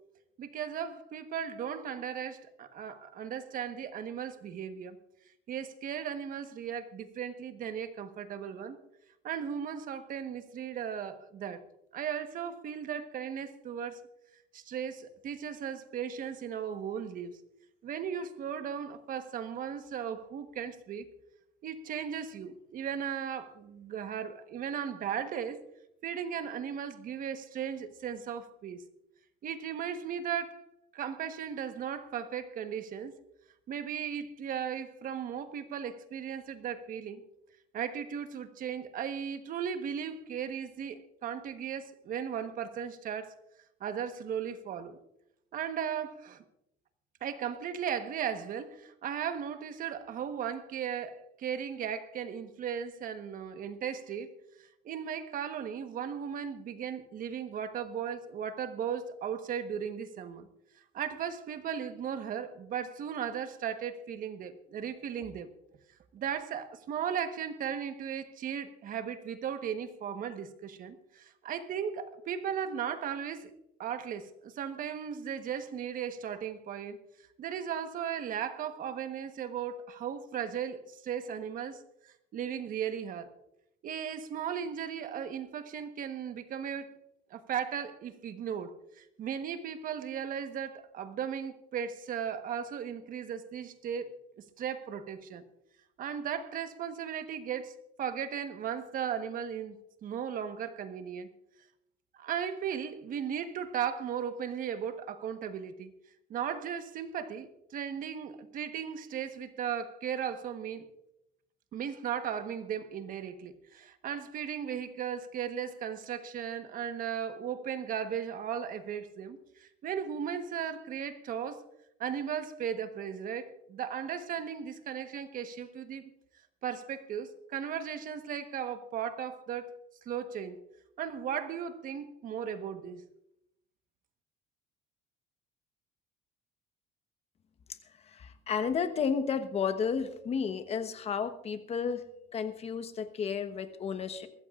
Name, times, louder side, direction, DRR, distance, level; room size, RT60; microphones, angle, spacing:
voice 1, 0.4-5.0 5.5-8.8 9.2-11.6 11.9-14.0 14.5-17.4 17.8-21.1 21.6-25.6 26.0-28.8 29.4-30.6 30.9-33.1 33.7-37.2 37.7-43.3 43.8-45.0 45.5-46.4 47.2-54.3 54.8-60.5 60.9-65.5 66.1-73.5 73.8-77.0 77.4-81.8 82.3-83.3 83.8-86.9 87.3-94.1 94.6-95.4 96.0-101.3 102.1-105.9 106.3-110.8 111.7-121.6 122.0-126.1 126.6-129.7 130.0-130.6 131.0-133.0, right 8 dB, 50° right, 9 dB, 1.3 m, -36 dB
voice 2, 138.1-142.1 142.3-144.3, left 6 dB, 35° left, 9 dB, 1.1 m, -32 dB
22.5 x 14.0 x 2.5 m, 0.80 s
cardioid pair, 140°, 18 cm